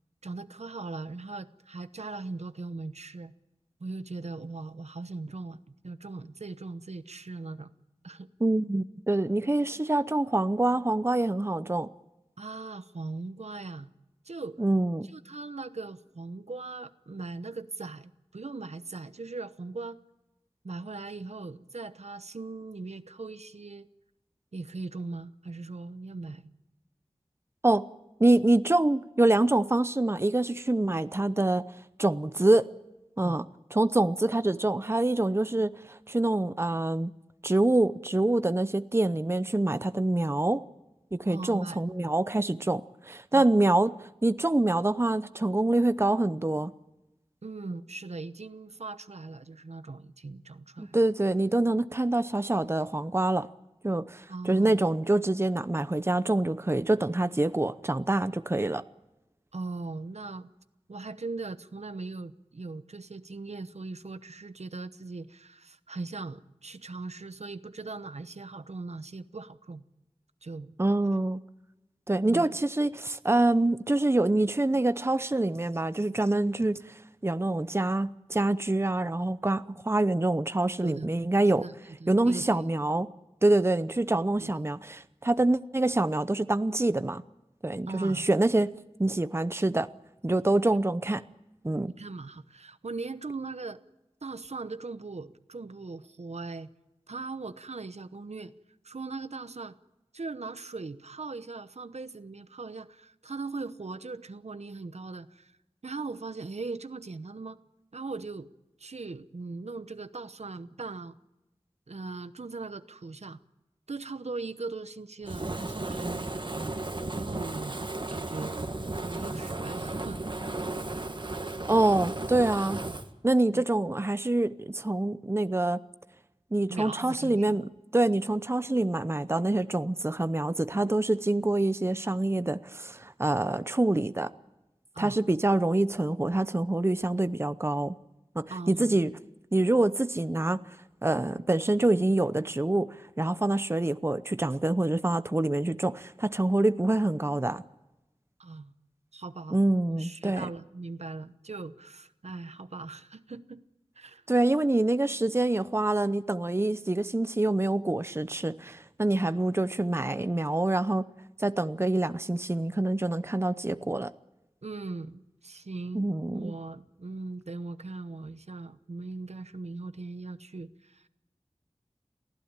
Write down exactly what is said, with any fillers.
长得可好了，然后还摘了很多给我们吃，我就觉得哇，我好想种啊，就种自己种自己吃的那种。嗯，对对，你可以试下种黄瓜，黄瓜也很好种。啊，黄瓜呀，就嗯，就他那个黄瓜买那个籽，不用买籽，就是黄瓜买回来以后，在它心里面抠一些，也可以种吗？还是说你要买？哦，你你种有两种方式嘛，一个是去买它的种子，嗯，嗯，从种子开始种，还有一种就是去那种啊、呃植物植物的那些店里面去买它的苗，你可以哦，种，买从苗开始种。但哦，苗你种苗的话，成功率会高很多。嗯，是的，已经发出来了，就是那种已经长出来了。对对对，你都能看到小小的黄瓜了，就就是那哦种你就直接拿买回家种就可以，就等它结果长大就可以了。哦，那我还真的从来没有有这些经验，所以说只是觉得自己很想去尝试，所以不知道哪一些好种，哪些不好种，就嗯，对，你就嗯其实，嗯，就是有你去那个超市里面吧，就是专门去有那种家家居啊，然后花花园这种超市里有的，面应该有是的，有的，有那种小有的，苗，对对对，你去找那种小苗，它的那那个小苗都是当季的嘛，对，你就是啊，选那些你喜欢吃的，你就都种种看，嗯。你看嘛哈，我连种那个大蒜都种不种不活哎。他我看了一下攻略，说那个大蒜就是拿水泡一下，放杯子里面泡一下，它都会活，就是成活率很高的。然后我发现，哎，这么简单的吗？然后我就去嗯弄这个大蒜瓣啊，嗯、种在那个土下，都差不多一个多星期了，大蒜就很猛了，就感觉长得是哎很稳固。哦，对啊，那你这种还是从那个，你从苗超市里面，子里面。对，你从超市里买买到那些种子和苗子，它都是经过一些商业的呃处理的，它是比哦较容易存活，它存活率相对比较高。嗯，你自哦己，你如果自己拿呃本身就已经有的植物，然后放到水里或去长根，或者是放到土里面去种，它成活率不会很高的。哦，好吧，我嗯，对。学到了，明白了，就，哎，好吧，对，因为你那个时间也花了，你等了一几个星期又没有果实吃，那你还不如就去买苗，然后再等个一两个星期，你可能就能看到结果了。嗯，行，嗯，我，嗯，等我看我一下，我们应该是明后天要去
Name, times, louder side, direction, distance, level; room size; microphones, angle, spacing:
voice 1, 0.2-3.3 3.8-7.7 8.0-8.3 12.4-13.9 14.2-14.6 15.1-20.0 20.6-23.9 24.5-26.5 33.2-33.4 41.3-41.8 43.3-43.4 47.4-51.0 54.3-54.8 59.5-60.5 60.9-69.8 70.4-70.8 72.3-72.6 80.7-81.1 81.6-81.7 82.0-82.7 84.4-84.6 87.9-88.3 92.0-93.8 94.2-96.7 97.1-98.5 98.8-99.8 100.1-105.6 105.8-107.6 107.9-108.5 108.8-111.2 111.9-113.4 113.9-116.7 117.1-118.6 118.9-120.2 121.4-121.5 123.5-123.7 126.7-127.6 134.9-135.2 138.5-139.0 148.4-148.7 149.1-149.6 150.0-153.6 154.0-154.2 164.6-166.1 166.3-171.1, right 3 dB, 80° right, 0.9 m, -39 dB
voice 2, 8.4-11.9 14.6-15.1 27.6-27.8 28.2-31.6 32.0-32.7 33.2-33.5 33.7-37.1 37.4-40.6 41.1-46.7 50.8-53.5 53.8-58.8 70.8-71.4 72.1-81.6 82.1-83.1 83.4-87.2 87.6-88.7 89.0-89.9 90.2-91.2 91.6-91.9 121.7-122.8 123.2-125.8 126.5-134.3 135.0-137.9 138.3-139.1 139.5-140.6 141.0-147.6 149.5-150.5 154.3-161.1 161.4-164.1 165.9-166.5, right 2 dB, 25° right, 0.7 m, -26 dB
Fire, 115.2-123.1, right 2 dB, 45° right, 1.7 m, -35 dB
23.5 x 15.5 x 8.9 m
wide cardioid pair, 55°, 11 cm